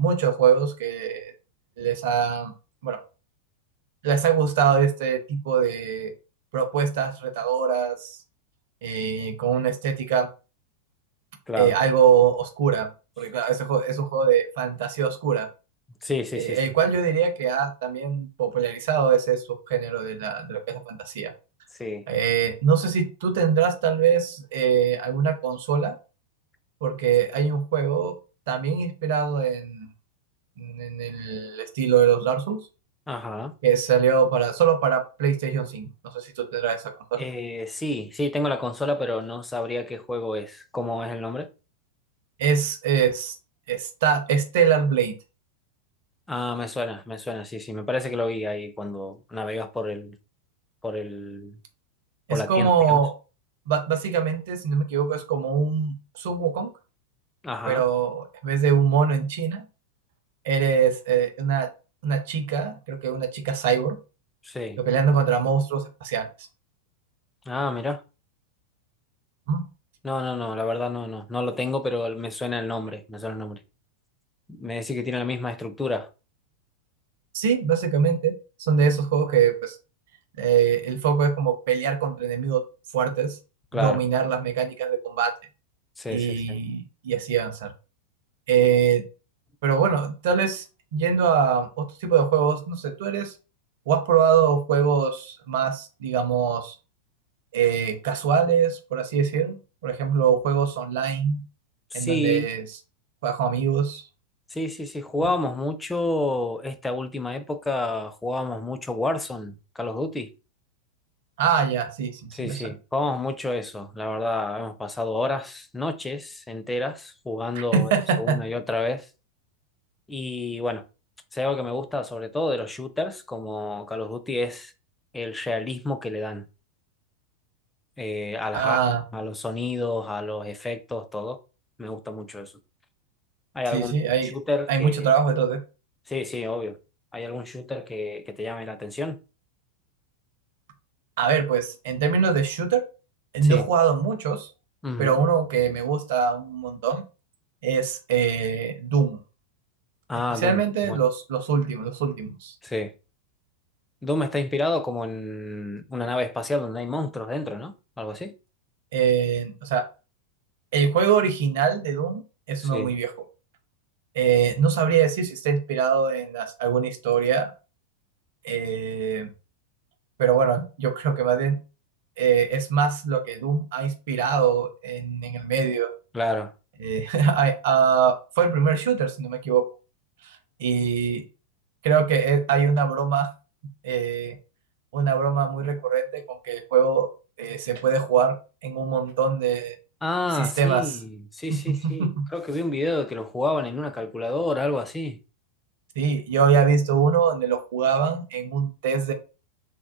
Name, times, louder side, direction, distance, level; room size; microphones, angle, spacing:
voice 1, 0.0-1.3 1.8-2.5 2.8-3.0 4.0-6.1 6.5-8.2 8.8-10.3 11.6-12.9 13.2-15.5 16.4-21.3 22.1-25.9 26.8-28.1 28.5-29.9 30.6-32.6 33.6-35.9 36.1-36.8 37.1-37.2 42.4-43.4 43.7-45.1 52.3-53.1 53.7-56.7 57.7-59.6 60.4-61.7 62.0-64.0 64.8-66.3 69.5-69.6 77.3-78.3 78.6-79.8 80.4-82.6 82.9-83.4 83.7-85.3 86.1-87.7 88.5-89.1 89.6-90.6 90.9-93.3 93.9-96.7 97.5-101.4 101.9-102.6 103.2-104.0 111.4-112.7 117.5-118.4 128.5-129.0 133.7-134.3 134.7-135.6 141.2-142.8 143.3-144.5 145.0-147.0 147.6-149.2 150.4-152.5 158.9-159.9 160.7-162.2 162.5-163.1 164.1-167.5 168.4-169.3 170.2-171.6 172.2-175.9 176.8-179.6 180.6-181.2 181.8-183.3 183.8-184.4 184.9-187.1 187.4-188.4 188.6-189.8 190.4-190.9 191.7-192.3 196.0-199.1, right 7 dB, 55° right, 0.6 m, -23 dB
voice 2, 16.0-16.6 21.8-22.1 33.1-33.5 37.2-41.5 46.3-50.1 50.8-51.6 52.3-53.0 57.4-57.8 64.4-64.8 67.5-68.0 70.0-73.6 74.5-76.1 83.7-84.0 86.0-86.6 101.9-102.5 104.5-110.3 112.3-119.1 120.1-120.8 121.3-124.7 125.1-126.5 128.0-128.8 129.1-131.4 131.8-132.5 133.5-133.9 134.2-135.1 136.1-136.8 137.1-139.2 143.4-143.7 144.8-145.2 150.1-150.6 150.9-151.0 152.6-152.9 154.0-158.3 162.6-162.9 176.1-176.5 190.0-195.2, left 2 dB, 10° left, 0.4 m, -29 dB
3.5 x 2.1 x 2.8 m
figure-of-eight pair, 90°, 0 cm